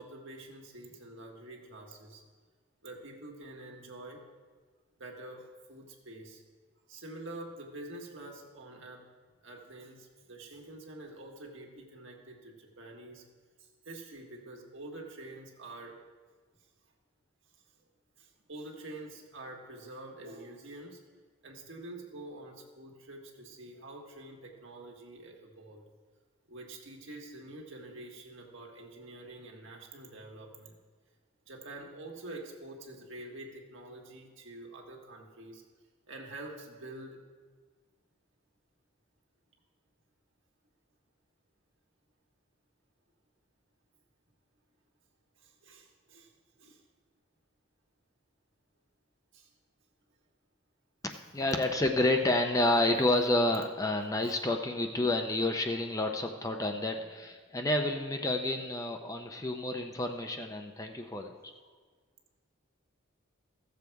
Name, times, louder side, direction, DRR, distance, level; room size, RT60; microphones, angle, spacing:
voice 1, 0.0-2.2 2.8-4.2 5.0-6.4 6.9-9.0 9.4-13.2 13.6-15.9 18.2-21.0 21.4-25.8 26.5-30.8 31.5-35.6 36.1-37.2 45.4-46.3 46.6-46.8 49.3-49.5 54.2-54.3 61.6-61.7, right 2 dB, 65° right, 1 dB, 1.6 m, -47 dB
voice 2, 51.0-61.5, left 1 dB, 15° left, 4 dB, 0.5 m, -29 dB
14.5 x 7.1 x 4.6 m, 1.5 s
head